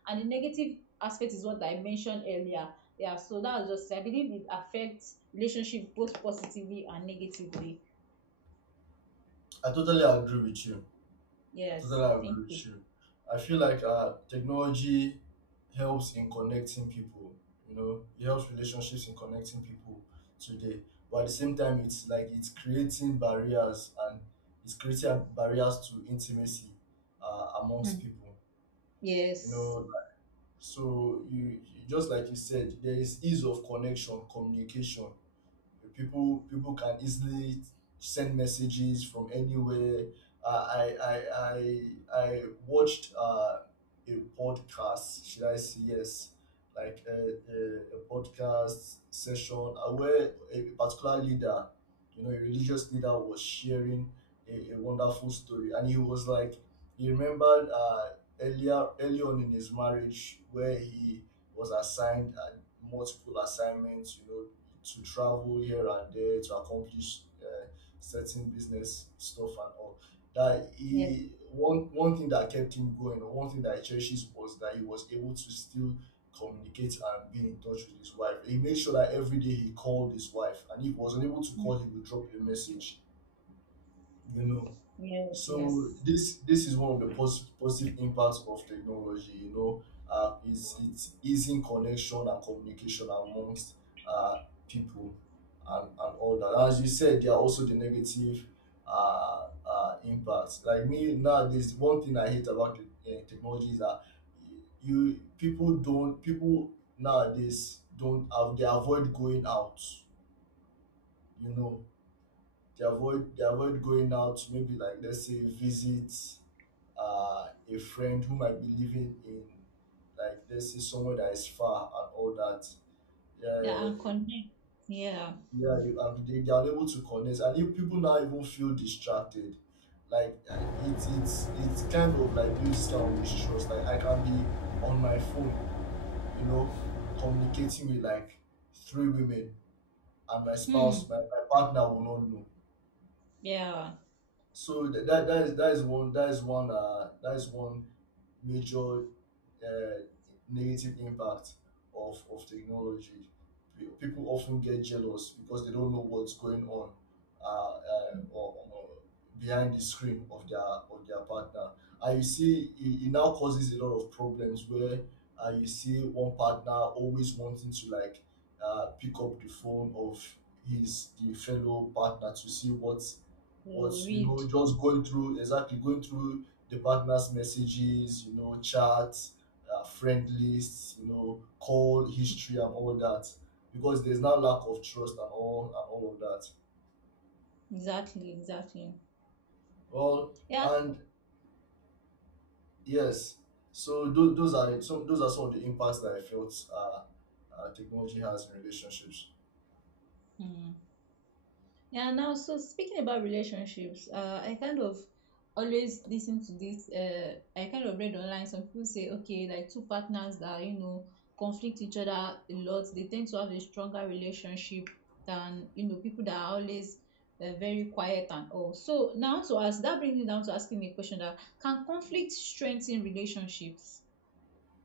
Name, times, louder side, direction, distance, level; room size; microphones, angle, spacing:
voice 1, 0.0-7.8 11.5-11.9 12.2-12.6 27.8-28.0 29.0-29.6 70.9-71.1 81.6-81.7 85.0-85.7 87.1-87.2 94.0-94.1 123.6-124.5 124.9-125.4 140.7-141.0 143.4-144.0 158.1-158.3 173.6-174.3 187.7-189.0 190.5-190.7 200.4-200.8 201.9-205.0 205.6-211.0 211.4-214.8 215.3-216.9 217.4-224.0, right 6 dB, 75° right, 1.3 m, -35 dB
voice 2, 9.6-10.8 11.8-12.8 13.3-15.2 15.7-17.3 17.7-20.0 20.4-20.8 21.1-24.2 24.6-26.7 27.2-28.3 29.4-30.0 30.6-35.1 36.0-37.6 38.0-40.1 40.4-43.6 44.1-46.3 46.8-51.7 52.2-54.1 54.5-56.5 57.0-58.1 58.4-61.2 61.5-64.4 64.8-67.6 68.0-69.9 70.3-76.0 76.4-82.9 84.3-84.7 85.3-89.8 90.1-93.7 94.0-94.4 94.7-95.1 95.7-98.4 98.9-104.0 104.4-106.7 107.0-110.0 111.4-111.8 112.8-116.3 117.0-119.4 120.2-122.7 123.4-124.1 125.5-129.5 130.1-134.5 134.8-135.6 136.3-136.7 137.2-138.2 138.8-139.5 140.3-142.4 144.5-147.9 148.4-149.1 149.6-150.1 150.5-151.4 151.9-153.2 153.8-156.9 157.4-159.0 159.3-161.7 162.0-165.1 165.4-168.1 168.6-170.3 170.6-173.1 173.7-176.4 176.7-179.3 179.7-183.3 183.7-186.4 189.9-190.3 190.6-191.0 192.9-193.3 193.7-197.0 197.5-199.2, right 3 dB, 45° right, 0.4 m, -31 dB
sound 1, 130.5-137.7, left 3 dB, 80° left, 0.6 m, -34 dB
3.7 x 2.1 x 4.0 m
omnidirectional pair, 1.9 m